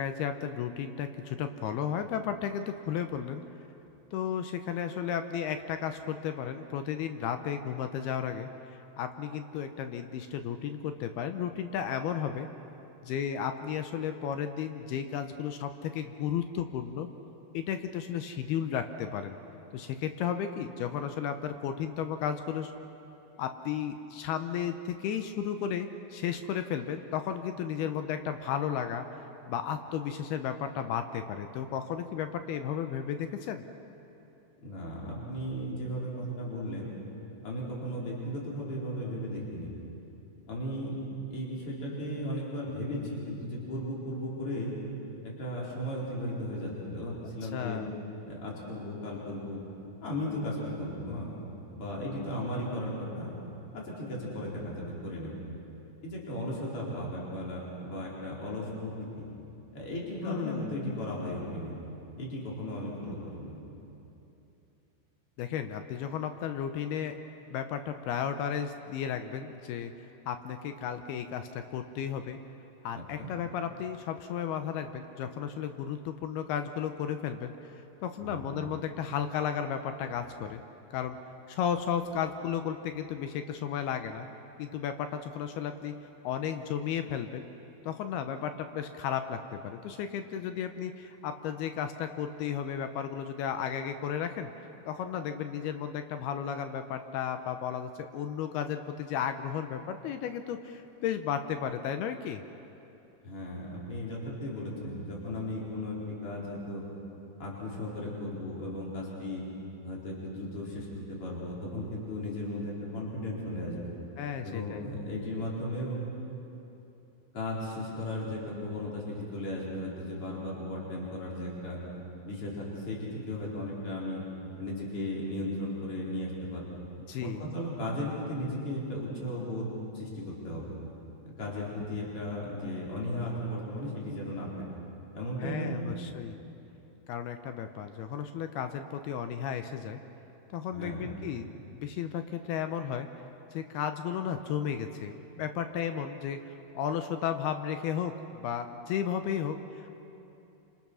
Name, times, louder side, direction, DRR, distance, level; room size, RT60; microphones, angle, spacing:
voice 1, 0.0-3.4 4.1-12.5 13.0-17.1 17.5-19.4 19.7-22.7 23.4-29.1 29.5-33.6 47.4-47.9 60.2-60.7 65.4-67.2 67.5-69.9 70.3-72.4 72.8-80.6 80.9-81.2 81.5-84.3 84.6-86.0 86.2-87.4 87.8-94.5 94.9-102.4 114.2-114.8 127.1-127.4 135.4-136.4 137.1-140.0 140.5-143.1 143.5-150.0, left 8 dB, 75° left, 8 dB, 2.5 m, -34 dB
voice 2, 34.6-36.9 37.4-39.7 40.5-41.0 41.3-44.7 45.2-47.8 48.2-49.6 50.0-51.3 51.7-53.3 53.7-55.3 56.0-59.3 59.7-61.8 62.2-63.5 72.9-73.3 78.2-78.5 103.2-106.8 107.4-109.4 109.8-113.9 114.4-116.0 117.3-121.8 122.2-124.2 124.6-126.8 127.2-129.7 129.9-130.8 131.4-134.6 135.1-136.0 140.7-141.1, left 1 dB, 30° left, -4 dB, 4.9 m, -36 dB
27.5 x 27.0 x 6.3 m, 2.9 s
omnidirectional pair, 5.1 m